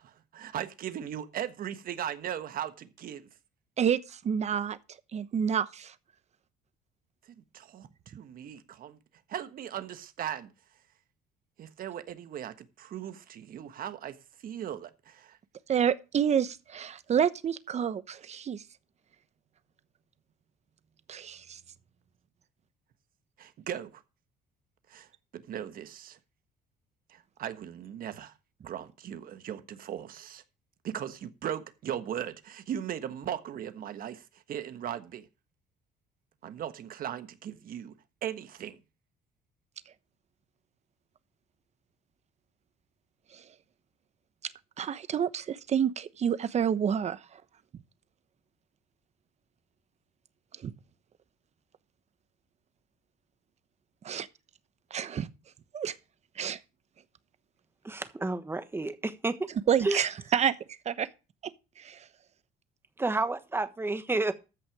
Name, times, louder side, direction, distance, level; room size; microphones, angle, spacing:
voice 1, 0.0-3.3 7.3-9.0 9.3-10.5 11.6-14.2 14.4-15.4 23.4-24.0 24.9-26.2 27.1-28.3 28.6-30.4 30.8-35.3 36.4-37.9 38.2-38.8, right 10 dB, 60° right, 1.4 m, -38 dB
voice 2, 3.8-4.8 5.1-5.9 15.7-18.6 21.1-21.6 43.3-43.4 44.8-47.4 50.6-50.7 54.0-54.3 54.9-55.3 55.7-55.9 56.4-56.6 59.7-61.1 61.4-62.0, right 8 dB, 40° right, 1.0 m, -29 dB
voice 3, 57.8-59.5 59.8-60.0 63.0-64.3, right 2 dB, 15° right, 1.3 m, -30 dB
14.0 x 6.4 x 4.8 m
cardioid pair, 110°, 17 cm